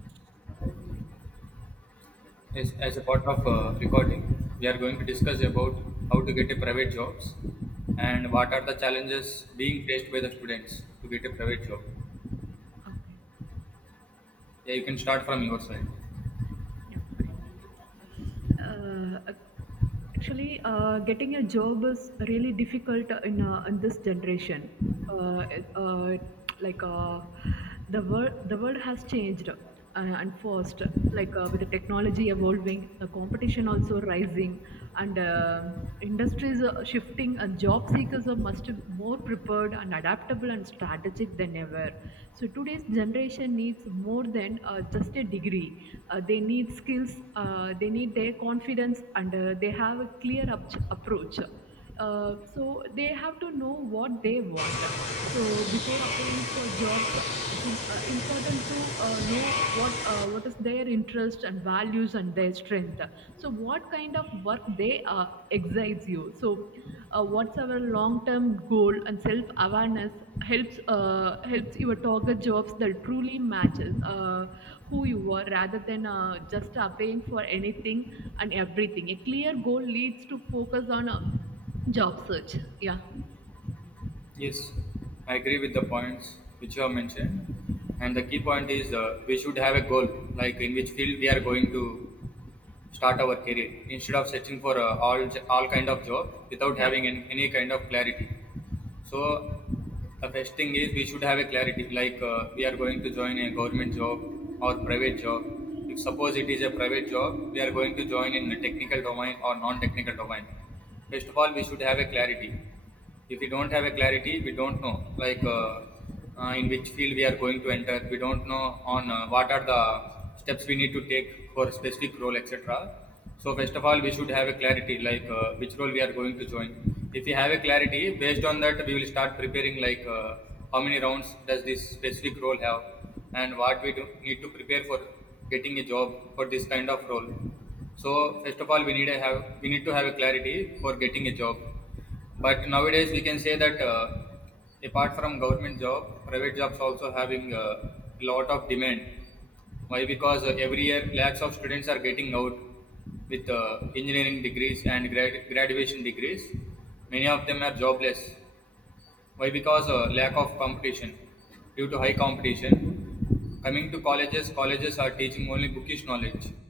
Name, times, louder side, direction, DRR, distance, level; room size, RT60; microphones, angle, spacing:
voice 1, 0.6-1.0 2.5-12.0 14.7-16.7 17.2-17.3 18.2-18.6 20.2-20.3 23.4-23.5 24.8-25.0 25.4-25.5 27.0-27.1 27.4-27.5 30.9-31.1 31.5-31.6 32.0-32.2 33.3-33.9 36.2-36.3 37.6-38.0 38.4-38.5 50.4-50.5 59.2-59.3 71.8-71.9 73.8-74.1 74.9-75.0 81.2-81.4 81.7-81.9 83.1-83.2 84.0-84.1 84.4-84.7 85.0-86.3 86.6-92.0 93.0-98.3 99.1-99.8 100.2-104.2 104.6-105.4 106.0-110.5 111.1-112.6 113.3-115.8 116.4-120.0 120.5-121.3 121.6-122.9 123.4-130.4 130.7-132.8 133.3-135.0 135.5-137.5 137.8-141.6 142.4-144.2 144.8-147.8 148.2-149.1 149.7-152.6 153.1-156.5 157.1-158.3 159.4-161.1 161.8-162.9 163.2-166.5, equal, 10° left, 7 dB, 1.1 m, -28 dB
voice 2, 12.8-13.2 16.9-17.0 18.6-19.3 20.2-24.7 25.1-26.3 26.6-29.6 29.9-30.9 31.1-35.7 36.0-41.9 42.4-51.5 52.0-54.9 55.2-63.1 63.4-66.6 66.9-70.1 70.4-81.2 81.9-83.0 96.8-96.9, right 3 dB, 75° right, 12 dB, 0.9 m, -29 dB
sound 1, 54.6-60.3, left 2 dB, 40° left, 2.5 m, -31 dB
sound 2, 102.5-108.8, right 1 dB, 30° right, 1.8 m, -37 dB
26.5 x 18.5 x 7.8 m, 1.2 s
head